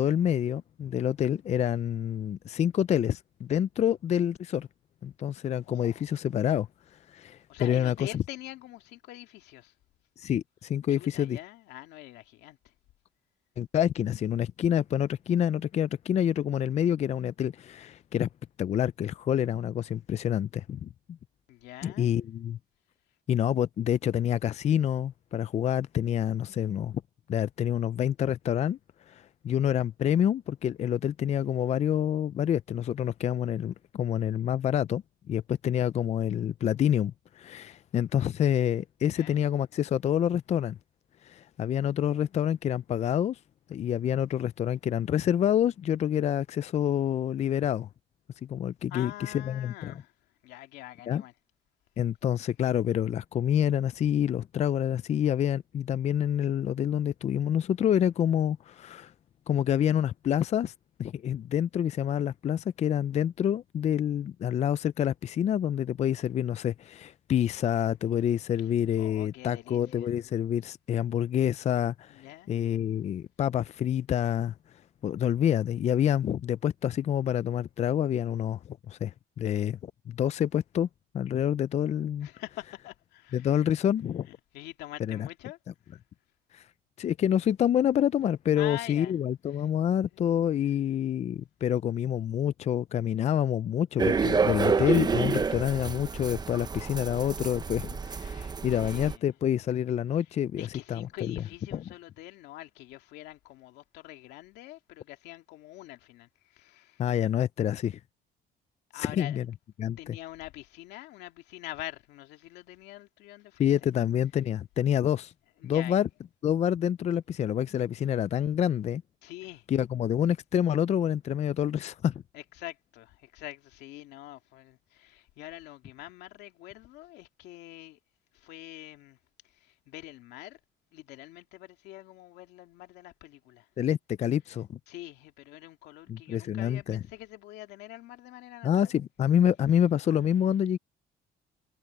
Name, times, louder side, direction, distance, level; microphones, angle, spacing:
voice 1, 0.0-4.7 5.0-6.7 7.1-7.9 10.2-11.4 13.6-18.3 18.6-21.2 21.8-22.6 23.3-27.0 27.3-28.8 29.1-40.8 41.2-43.4 43.7-47.9 48.5-49.9 51.1-51.2 52.0-59.1 59.5-60.7 61.0-74.5 75.0-80.9 81.1-82.3 83.3-84.3 85.0-85.3 86.5-86.7 87.0-101.3 101.7-101.8 107.0-108.0 108.9-109.4 109.8-110.2 113.6-115.3 115.6-116.1 116.4-119.0 119.7-122.2 133.8-134.8 136.1-137.0 138.6-140.8, left 10 dB, 40° left, 0.5 m, -27 dB
voice 2, 5.5-6.1 7.5-9.8 10.9-12.7 21.5-22.1 39.1-39.5 48.9-51.3 68.6-68.7 69.0-70.1 72.1-72.5 82.2-83.6 84.3-85.6 85.9-86.0 88.5-89.2 89.5-89.7 90.1-90.2 98.8-99.3 100.2-107.1 108.9-109.4 110.0-113.7 115.6-116.0 119.2-119.7 122.3-128.0 128.3-129.2 129.4-130.6 130.9-133.7 134.9-139.0, left 16 dB, 85° left, 2.4 m, -45 dB
sound 1, 94.0-99.2, right 5 dB, 25° right, 0.9 m, -28 dB
cardioid pair, 110°, 17 cm